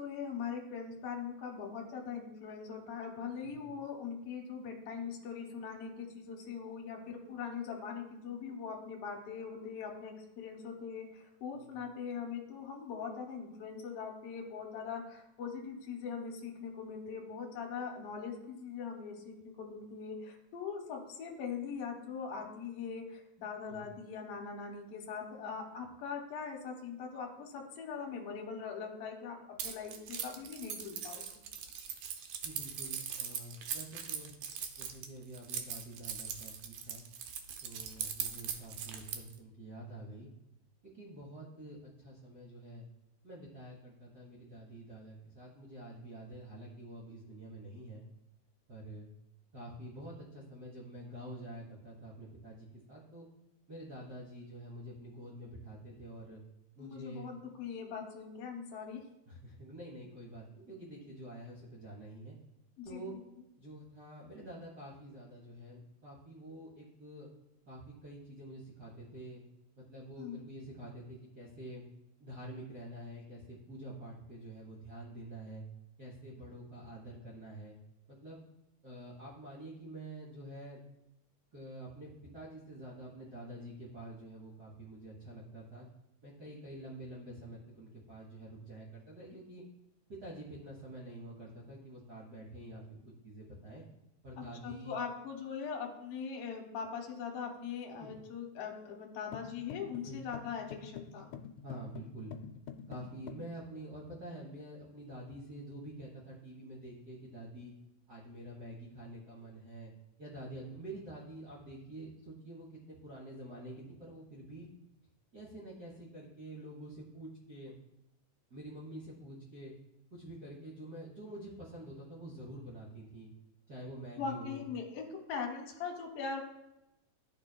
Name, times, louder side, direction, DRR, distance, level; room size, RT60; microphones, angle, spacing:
voice 1, 0.0-29.4 29.6-31.3 56.8-59.0 62.8-63.2 70.2-70.4 94.4-101.3 124.2-125.0 125.3-126.4, left 6 dB, 65° left, 1 dB, 1.7 m, -41 dB
Keys jangling, 29.6-39.4, right 8 dB, 80° right, 1.9 m, -40 dB
voice 2, 32.4-34.3 34.8-37.1 37.6-40.3 40.8-42.9 43.2-48.0 48.7-49.1 49.5-53.3 53.7-56.4 56.8-57.3 59.3-62.4 62.8-63.2 63.6-67.3 67.7-69.4 69.8-71.8 72.2-75.6 76.0-77.8 78.1-78.4 78.8-80.8 81.5-85.9 86.2-89.6 90.1-93.0 93.2-93.8 94.2-94.9 98.0-98.1 100.0-100.2 101.6-102.3 102.9-107.7 108.1-109.9 110.2-114.7 115.3-117.7 118.5-119.7 120.1-123.3 123.7-124.6, right 1 dB, 45° right, -5 dB, 1.3 m, -47 dB
sound 1, 99.3-103.5, left 8 dB, 85° left, 2.0 m, -47 dB
11.5 x 4.0 x 2.2 m, 0.90 s
omnidirectional pair, 3.4 m